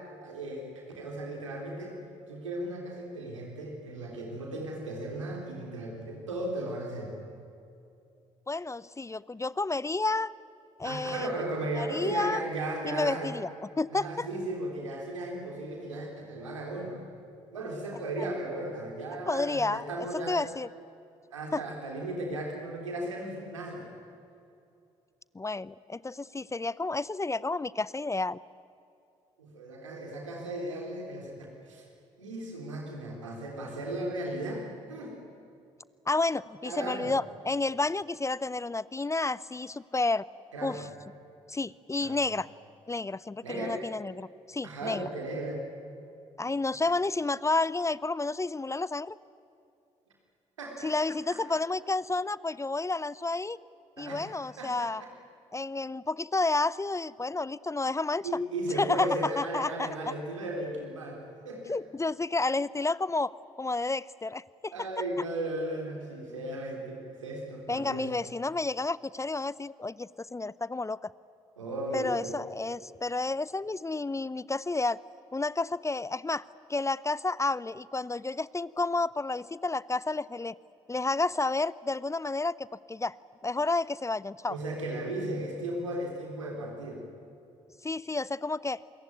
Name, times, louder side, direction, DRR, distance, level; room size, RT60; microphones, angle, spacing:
voice 1, 0.2-2.0 2.3-7.1 10.8-13.3 13.9-17.0 17.5-20.4 21.3-23.9 29.4-31.3 31.6-31.9 32.2-35.1 36.6-37.1 40.5-40.8 42.0-42.2 43.4-43.8 44.6-45.6 50.6-50.9 51.3-51.4 54.0-54.2 54.6-55.1 58.2-61.8 64.7-68.1 71.6-72.4 84.5-87.0, right 1 dB, 90° right, 0 dB, 3.5 m, -36 dB
voice 2, 8.5-10.3 10.8-11.4 11.8-12.4 12.8-13.5 13.8-14.3 19.3-20.7 21.5-21.6 25.3-28.4 36.1-40.2 40.6-40.8 41.5-42.5 42.9-45.1 46.4-49.2 50.8-53.6 54.0-55.0 55.5-58.3 58.7-60.2 61.7-64.7 67.7-71.1 71.9-75.0 75.3-76.4 76.7-80.6 80.9-83.2 83.4-84.6 87.8-88.8, left 3 dB, 20° left, 20 dB, 0.6 m, -31 dB
28.0 x 22.5 x 9.4 m, 2.6 s
figure-of-eight pair, 40°, 16 cm